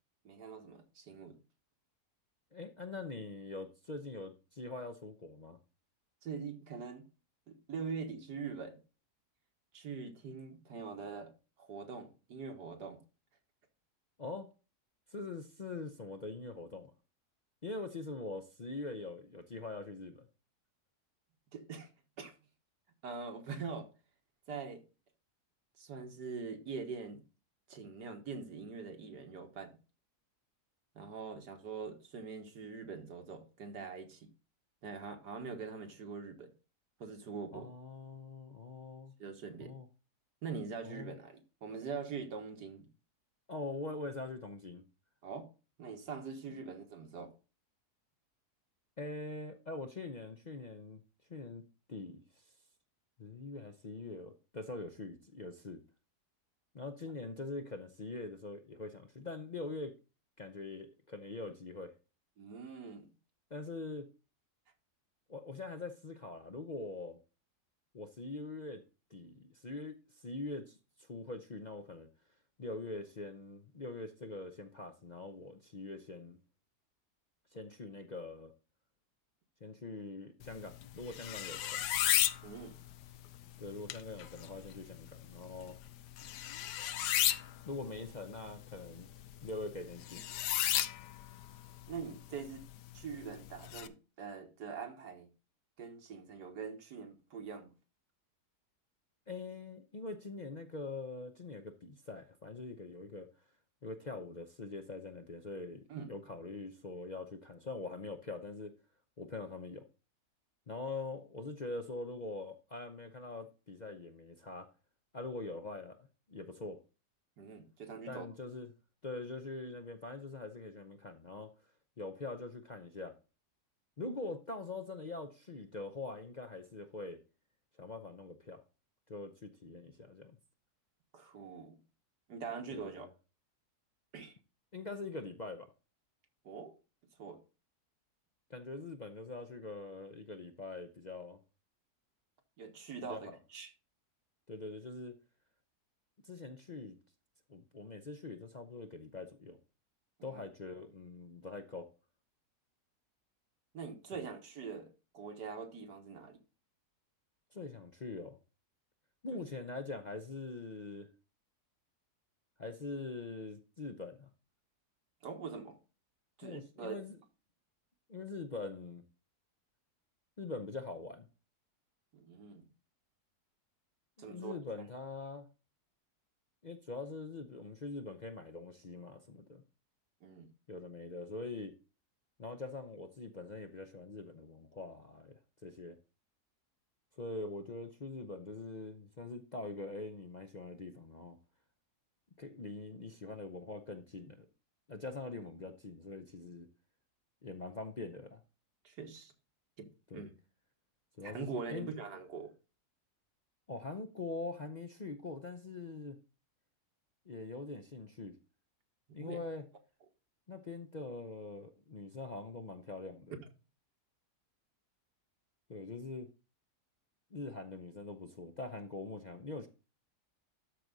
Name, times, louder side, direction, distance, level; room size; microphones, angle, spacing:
voice 1, 0.3-1.4 6.2-7.1 7.5-8.8 9.7-11.3 11.6-13.0 21.5-21.9 22.2-22.3 23.0-23.9 24.5-24.8 25.8-27.2 27.7-29.8 31.0-34.3 34.8-36.5 37.0-37.7 39.2-39.8 40.4-42.9 45.2-45.5 45.8-47.3 62.4-63.1 82.4-82.7 91.9-92.7 92.9-95.3 95.8-97.7 105.9-106.1 117.4-118.3 131.1-131.8 132.3-133.1 134.1-134.4 136.4-136.7 137.2-137.4 142.6-143.7 150.2-150.4 153.7-156.4 159.3-159.4 165.2-165.8 166.4-167.0 172.1-172.6 174.2-174.6 180.2-180.5 198.8-199.3 199.8-200.3 201.2-202.5 209.1-209.4 213.3-213.4, right 5 dB, 90° right, 2.0 m, -43 dB
voice 2, 2.5-5.6 14.2-14.5 15.1-16.9 17.6-20.3 37.5-39.1 39.6-39.9 40.8-41.2 43.5-44.8 49.0-51.0 51.3-52.5 53.2-55.8 56.7-59.9 60.4-61.9 63.5-64.1 65.3-67.2 67.9-68.8 69.1-72.1 72.6-76.4 77.5-78.5 79.6-81.9 83.6-85.8 87.6-89.1 89.4-90.2 99.3-103.3 103.8-108.7 109.2-109.8 110.7-114.7 115.1-116.0 116.3-116.8 118.1-118.7 119.0-121.5 122.0-123.1 124.0-127.2 127.8-128.6 129.1-130.4 132.7-133.1 134.7-135.7 138.5-141.4 143.0-143.4 144.5-145.1 146.2-147.0 147.5-149.6 150.2-151.9 154.1-154.2 157.5-158.4 159.2-161.1 162.6-164.3 166.4-167.2 168.1-169.0 170.4-171.3 174.2-175.5 176.6-179.6 180.7-181.7 182.4-186.0 187.2-191.4 192.4-194.5 194.9-196.7 197.4-198.4 200.1-200.3 201.2-201.9 203.7-206.2 207.3-208.3 209.1-209.7 210.5-213.3 215.7-216.3 217.3-219.7, left 3 dB, 45° left, 0.5 m, -43 dB
sound 1, 80.4-93.9, left 12 dB, 85° left, 1.3 m, -36 dB
13.0 x 4.7 x 3.9 m
omnidirectional pair, 1.7 m